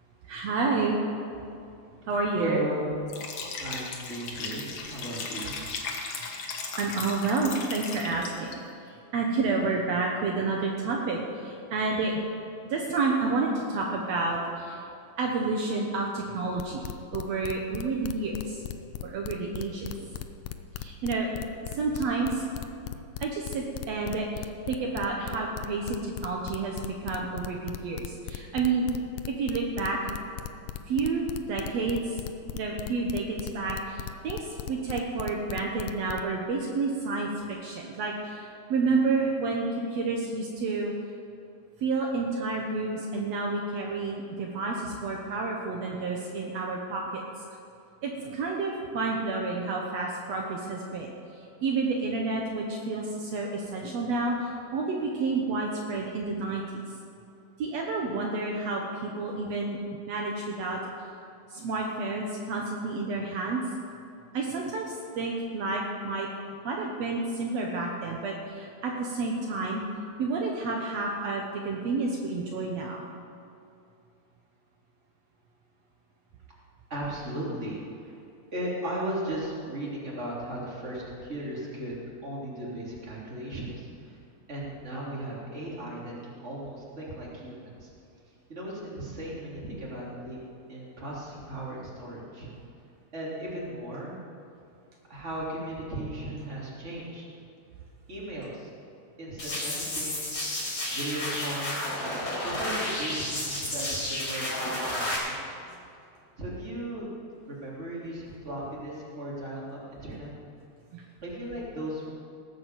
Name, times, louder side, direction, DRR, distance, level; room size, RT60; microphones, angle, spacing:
voice 1, 0.3-1.0 2.1-2.6 6.8-12.1 12.6-14.8 15.2-16.8 17.1-18.6 19.0-20.1 20.8-21.3 21.7-22.4 23.2-28.9 29.4-30.0 30.9-32.2 32.5-40.9 41.8-47.3 48.0-51.1 51.6-56.8 57.6-59.8 60.1-60.8 61.5-63.6 64.3-66.3 66.6-69.8 70.2-73.0 105.7-105.8 110.9-111.0, right 3 dB, 75° right, 0 dB, 1.5 m, -30 dB
voice 2, 2.3-2.9 3.6-5.6 76.9-78.2 78.5-84.2 84.5-87.9 88.5-90.4 90.7-92.5 93.1-94.2 95.1-97.2 98.1-98.7 99.2-100.3 100.9-101.9 102.4-105.5 106.4-107.1 107.5-110.3 111.2-112.1, right 1 dB, 20° right, -5 dB, 2.9 m, -36 dB
Liquid, 3.1-8.5, left 4 dB, 60° left, 1.6 m, -37 dB
sound 1, 16.6-36.2, left 13 dB, 85° left, 2.0 m, -37 dB
sound 2, 99.4-105.2, left 1 dB, 25° left, 4.4 m, -31 dB
18.5 x 7.9 x 7.5 m, 2.5 s
omnidirectional pair, 4.7 m